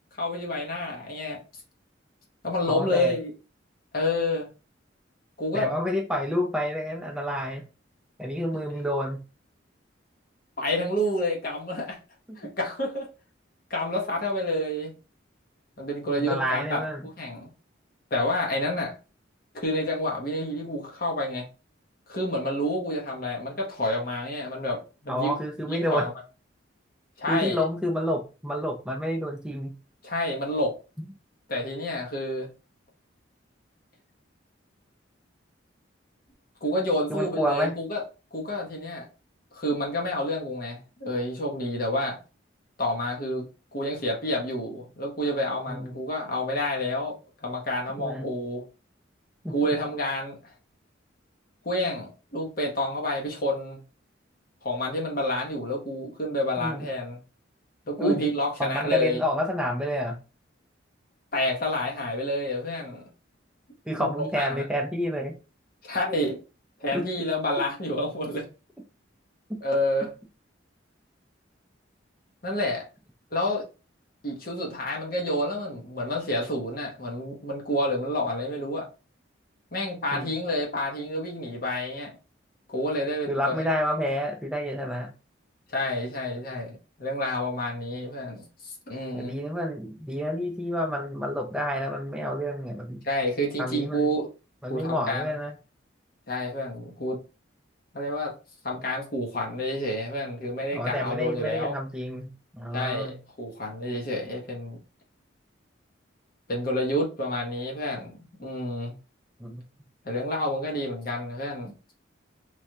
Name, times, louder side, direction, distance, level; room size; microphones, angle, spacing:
voice 1, 0.2-1.4 2.4-3.3 3.9-4.5 5.4-5.7 10.6-12.0 12.4-13.1 13.7-14.9 15.8-16.8 17.2-17.5 18.1-18.9 19.5-21.5 22.1-25.3 25.7-26.1 27.2-27.6 30.0-30.7 31.5-32.5 36.6-38.0 38.3-39.1 39.5-42.2 42.8-43.4 43.7-47.1 47.4-48.6 49.5-50.4 51.6-53.8 54.6-57.2 57.9-59.2 61.3-63.0 64.0-64.6 65.8-66.4 66.8-68.4 69.6-70.1 72.4-72.8 73.3-73.6 74.2-78.9 79.7-82.1 82.7-83.6 85.7-86.7 87.0-89.4 93.0-94.3 94.7-95.2 96.3-97.2 97.9-98.3 98.6-101.7 102.7-103.1 103.4-104.8 106.5-108.1 108.4-109.0 110.0-111.7, left 1 dB, 45° left, 0.9 m, -29 dB
voice 2, 2.7-3.1 5.5-7.7 8.2-9.2 12.3-12.5 16.1-17.1 25.1-26.1 27.3-29.8 31.0-31.1 37.1-37.8 45.7-45.9 48.0-48.3 49.4-49.8 56.6-56.9 58.0-58.3 58.6-60.2 63.8-65.4 66.9-67.0 69.5-69.6 80.1-80.3 83.3-85.1 89.1-93.0 93.6-94.1 94.6-95.5 100.7-103.2 109.4-109.6, equal, 5° right, 0.4 m, -29 dB
3.2 x 2.3 x 2.7 m
head